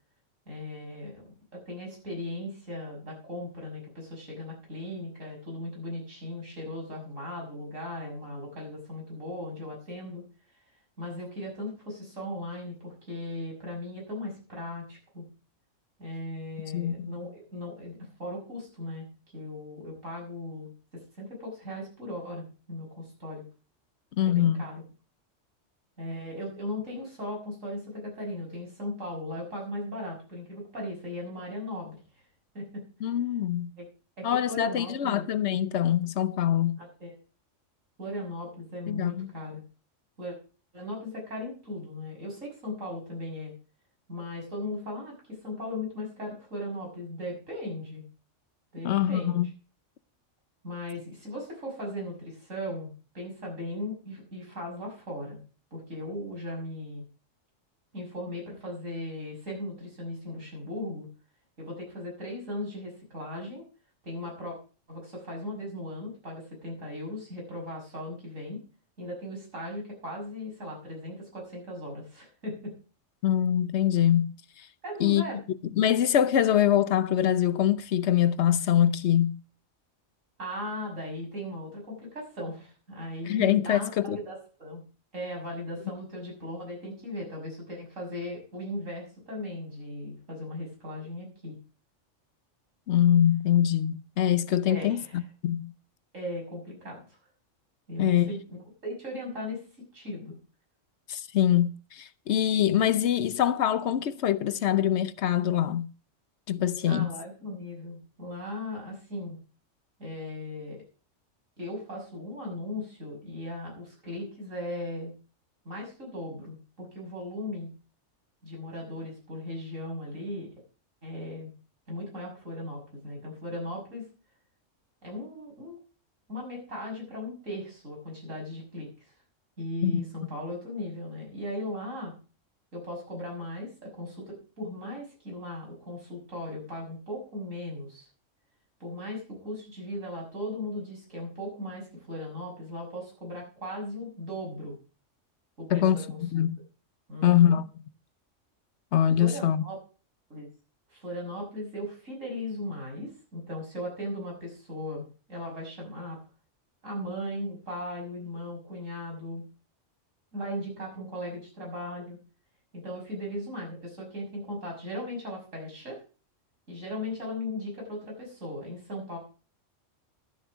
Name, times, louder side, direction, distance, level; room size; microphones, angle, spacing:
voice 1, 0.5-10.2 11.0-15.2 16.0-19.1 19.3-23.4 24.2-24.8 26.0-32.0 32.5-32.8 33.8-33.9 34.2-35.2 36.8-37.2 38.0-39.6 40.2-40.4 40.7-43.5 44.1-48.0 48.7-49.4 50.6-55.4 55.7-57.0 57.9-61.1 61.6-63.6 64.0-64.6 64.9-68.6 69.0-72.7 74.8-75.4 80.4-84.8 85.1-91.5 94.7-95.3 96.1-97.0 97.9-99.7 99.9-100.3 106.9-109.4 110.0-110.8 111.6-115.1 115.6-117.7 118.4-120.5 121.0-121.5 121.9-124.1 125.0-125.8 126.3-128.9 129.6-132.1 132.7-138.1 138.8-144.8 145.6-146.4 147.1-147.6 149.2-149.8 150.3-150.5 150.9-156.2 156.8-159.4 160.3-162.2 162.7-166.0 166.7-169.2, left 1 dB, 85° right, 6.6 m, -37 dB
voice 2, 16.7-17.1 24.2-24.6 33.0-33.7 34.2-36.8 38.9-39.3 48.8-49.5 73.2-74.3 75.0-75.2 75.8-79.4 83.3-84.2 92.9-95.7 98.0-98.3 101.1-105.9 106.5-107.2 129.8-130.0 145.7-146.6 147.2-147.6 148.9-149.6, left 10 dB, 65° left, 0.9 m, -24 dB
12.0 x 7.9 x 6.1 m
omnidirectional pair, 1.3 m